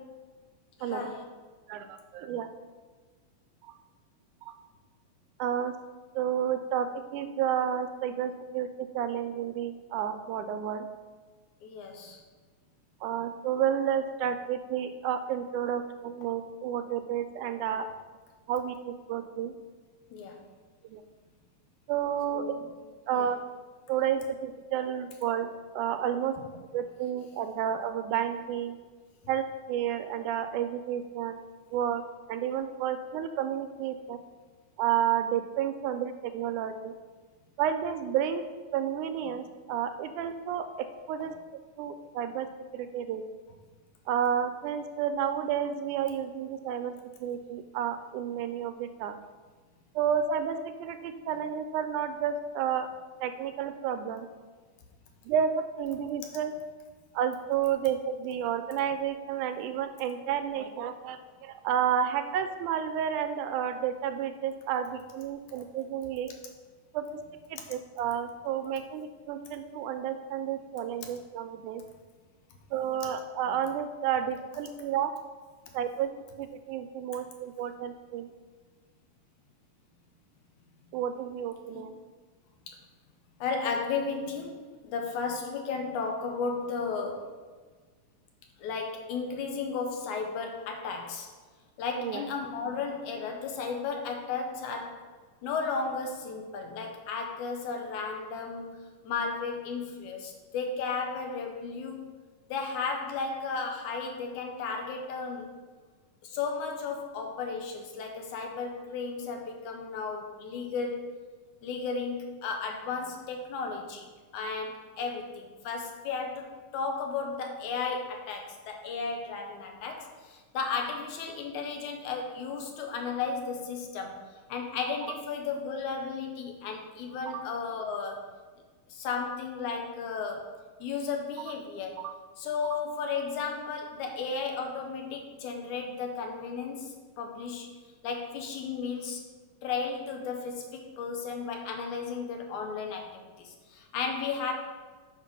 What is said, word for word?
Halo. Yeah. Uh, so topic is uh, cybersecurity challenge in the uh, modern world. Uh, so we'll uh, start with the uh, introduction, like what it is and uh, how it is working. Yeah. So uh, today's digital world, uh, almost everything and uh, our banking, healthcare, and uh, education, work, and even personal communication uh, depends on the technology. While this brings convenience, uh, it also exposes us to cybersecurity risks. Uh, since uh, nowadays we are using the cybersecurity uh, in many of the tasks. So cybersecurity challenges are not just uh, technical problems. They affect individuals, also they affect the organization and even entire nations. Uh, hackers, malware, and uh, data breaches are becoming increasingly sophisticated, uh, so making it crucial to understand these challenges nowadays. So, uh, on this uh, digital era, cybersecurity is the most important thing. What is your opinion? I'll agree with you. The first we can talk about the like increasing of cyber attacks. Like in Yeah. a modern era, the cyber attacks are no longer simple. Like hackers or random malware influence. They have a review. They have like a high. They can target um, so much of operations. Like a cyber crimes have become now legal, legaling uh, advanced technology and everything. First, we have to talk about the A I attacks, the A I driven attacks. The artificial intelligence are used to analyze the system and identify the vulnerability and even uh, something like uh, user behavior. So, for example, the A I automatic generate the convenience publish like phishing mails trail to the specific person by analyzing their online activities. And we have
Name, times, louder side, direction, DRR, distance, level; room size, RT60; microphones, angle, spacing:
voice 1, 0.8-1.3 11.6-12.2 20.1-20.4 22.3-22.6 23.1-23.3 26.4-26.5 67.6-67.7 81.7-81.8 82.7-82.8 83.4-87.4 88.6-91.3 91.8-95.0 95.4-102.1 102.5-105.5 106.2-111.1 111.6-114.1 114.3-124.2 124.5-128.3 128.9-132.0 132.4-137.7 138.0-139.2 139.6-144.5, left 5 dB, 75° left, 3 dB, 2.3 m, -34 dB
voice 2, 1.7-2.5 3.6-3.8 4.4-4.6 5.4-5.7 6.2-10.9 13.0-17.9 18.5-19.5 20.8-21.0 21.9-22.4 23.1-23.4 23.9-26.4 26.7-28.8 29.3-31.4 31.7-32.0 32.3-34.2 34.8-37.0 37.6-38.4 38.7-41.3 41.8-42.5 42.7-43.2 44.1-47.0 47.2-49.2 50.0-52.9 53.2-54.3 55.3-56.5 57.2-66.3 66.9-67.2 67.5-71.8 72.7-75.1 75.7-76.1 76.4-78.3 80.9-81.9 92.0-92.3 127.3-127.4 132.0-132.1 132.7-132.8, right 9 dB, 80° right, 9 dB, 2.0 m, -31 dB
8.9 x 5.2 x 5.4 m, 1.4 s
omnidirectional pair, 3.7 m